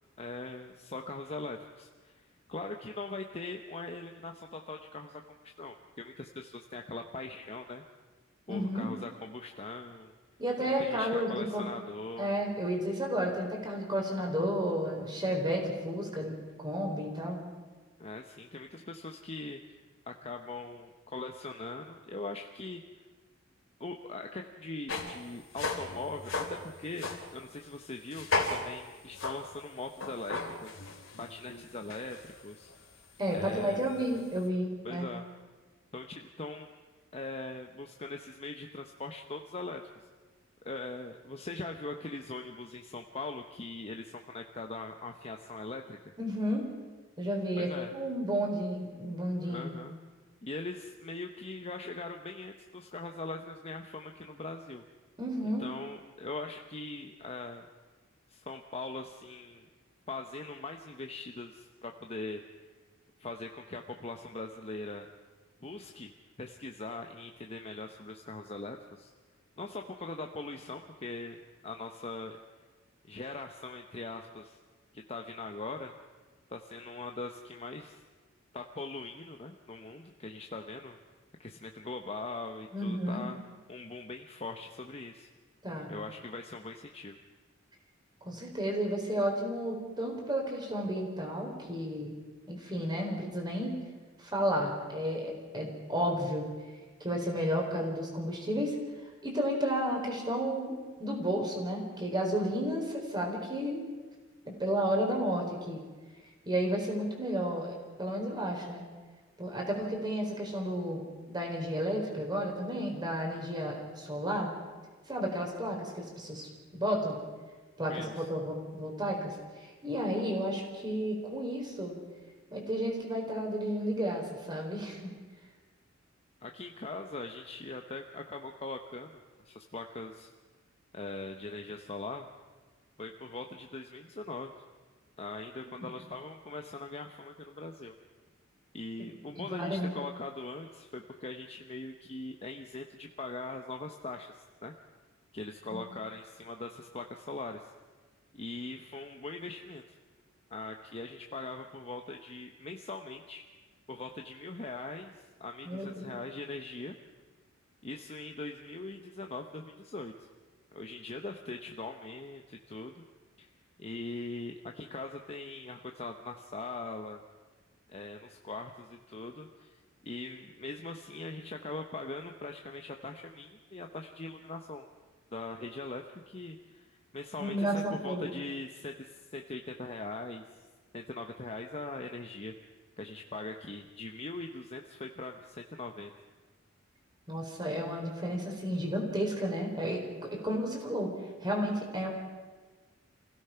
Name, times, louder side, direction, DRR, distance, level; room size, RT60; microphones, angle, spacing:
voice 1, 0.2-7.8 8.5-10.1 10.6-12.3 18.0-22.8 23.8-30.9 31.2-32.7 33.3-33.8 34.8-35.2 35.9-36.7 37.1-39.9 40.6-46.1 47.5-47.9 49.5-50.0 50.4-54.8 55.6-57.7 58.3-59.6 60.1-62.7 63.2-65.1 65.6-66.1 66.4-69.1 69.6-71.4 71.6-72.4 73.1-74.6 74.9-75.9 76.5-78.0 78.5-81.0 81.4-83.4 83.7-85.3 85.9-87.2 117.9-118.3 126.4-130.3 130.9-132.3 133.0-134.5 135.2-137.9 138.7-144.7 145.3-147.7 148.3-150.0 150.5-153.4 153.9-157.0 157.8-160.3 160.7-163.0 163.4-163.5 163.8-167.2 167.9-174.9 175.3-180.4 180.9-182.5 183.0-186.1, left 3 dB, 30° left, 4 dB, 1.0 m, -41 dB
voice 2, 8.5-8.9 10.4-11.7 12.2-17.4 33.2-35.1 46.2-46.7 47.2-49.7 55.2-55.7 82.7-83.3 85.6-85.9 88.2-92.1 92.5-93.7 94.2-96.5 97.0-98.8 99.2-100.7 101.0-103.8 104.5-105.8 106.4-108.8 109.4-111.0 111.3-114.5 115.1-117.2 117.8-119.3 119.6-122.0 122.5-125.1 135.8-135.9 139.4-139.9 145.7-145.8 155.6-156.1 177.4-178.3 187.3-190.0 190.3-191.1 191.4-192.1, equal, 20° right, 1 dB, 4.4 m, -32 dB
sound 1, 24.9-25.2 25.5-27.3 28.1-28.8 29.1-32.8 33.3-34.5, left 3 dB, 75° left, 3.2 m, -36 dB
28.0 x 17.0 x 5.8 m, 1.4 s
head